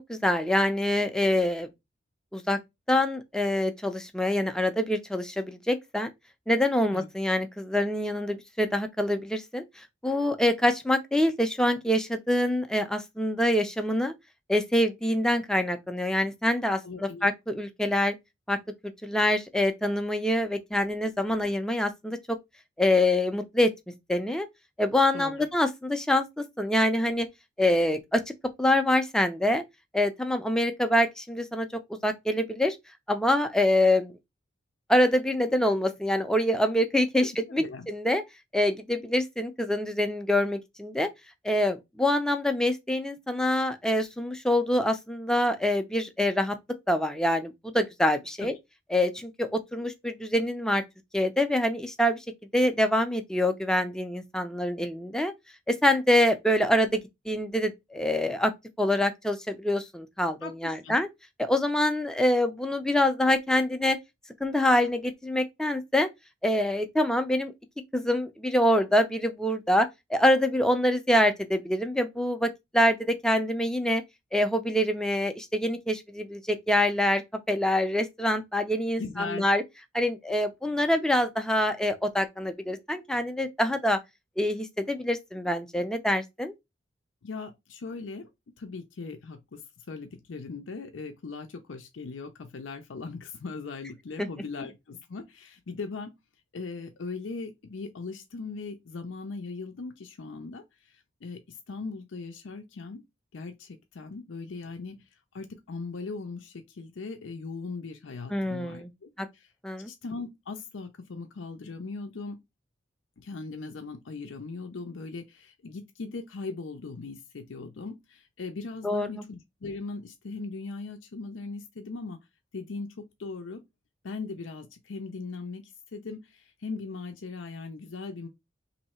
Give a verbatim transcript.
Güzel. Yani, eee, uzaktan, eee, çalışmaya, yani, arada bir çalışabileceksen neden olmasın? Yani, kızlarının yanında bir süre daha kalabilirsin. Bu, eee, kaçmak değil de şu anki yaşadığın, eee, aslında yaşamını, eee, sevdiğinden kaynaklanıyor. Yani, sen de aslında farklı ülkeler, farklı kültürler, eee, tanımayı ve kendine zaman ayırmayı aslında çok, eee, mutlu etmiş seni. E, bu Hı anlamda hı. da aslında şanslısın. Yani, hani, eee, açık kapılar var sende. Eee, tamam, Amerika belki şimdi sana çok uzak gelebilir ama, eee, arada bir neden olmasın? Yani, oraya Amerika'yı keşfetmek için de, eee, gidebilirsin, kızının düzenini görmek için de. Eee, bu anlamda mesleğinin sana, eee, sunmuş olduğu aslında, eee, bir, eee, rahatlık da var. Yani, bu da güzel bir şey. Tabii. Eee, çünkü oturmuş bir düzenin var Türkiye'de ve, hani, işler bir şekilde devam ediyor güvendiğin insanların elinde. E, sen de, böyle, arada gittiğinde de, eee, aktif olarak çalışabiliyorsun kaldığın Haklısın. yerden. E, o zaman, eee, bunu biraz daha kendine sıkıntı hâline getirmektense, eee, tamam, benim iki kızım, biri orada, biri burada. E, arada bir onları ziyaret edebilirim ve bu vakitlerde de kendime yine, eee, hobilerimi, işte, yeni keşfedilebilecek yerler, kafeler, restoranlar, yeni Güzel. insanlar, hani, eee, bunlara biraz daha, eee, odaklanabilirsen kendini daha da iyi hissedebilirsin bence. Ne dersin? Ya, şöyle, tabii ki haklısın söylediklerinde. Eee, kulağa çok hoş geliyor kafeler falan kısmı özellikle, hobiler kısmı. Bir de ben, eee, öyle bir alıştım ve zamana yayıldım ki şu anda. Eee, İstanbul'da yaşarken gerçekten, böyle, yani, artık ambale olmuş şekilde, eee, yoğun bir hayatım vardı. Hımm. Haklısın. İşten asla kafamı kaldıramıyordum. Kendime zaman ayıramıyordum. Böyle, gitgide kaybolduğumu hissediyordum. Eee, biraz da, hani, Doğru. çocuklarımın, işte, hem dünyaya açılmalarını istedim ama dediğin çok doğru. Ben de birazcık hem dinlenmek istedim hem bir macera, yani, güzel bir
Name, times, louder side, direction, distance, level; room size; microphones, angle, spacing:
voice 1, 0.1-1.7 2.3-2.6 2.9-6.1 6.5-14.1 14.5-18.2 18.5-18.6 18.8-22.4 22.8-23.7 24.1-24.5 24.8-27.3 27.6-28.2 28.6-29.6 29.9-32.8 33.1-34.1 34.9-38.2 38.5-41.1 41.4-46.6 46.9-48.5 48.9-50.8 51.1-52.2 52.5-55.3 55.7-58.5 58.8-61.1 61.4-64.0 64.4-66.1 66.4-67.5 67.9-74.0 74.3-79.6 79.9-84.0 84.4-86.5 94.2-94.3 108.3-108.9 109.2-109.3 109.6-109.9 118.8-119.2, left 1 dB, 5° left, 0.5 m, -25 dB
voice 2, 16.8-17.3 25.1-25.4 37.2-37.9 48.4-48.5 60.4-61.0 79.0-79.5 87.2-88.3 88.6-89.6 89.9-96.1 96.5-103.0 103.3-105.0 105.3-109.5 109.8-112.4 113.2-122.2 122.5-123.6 124.0-128.3, left 4 dB, 85° left, 0.5 m, -39 dB
3.1 x 2.7 x 4.2 m
head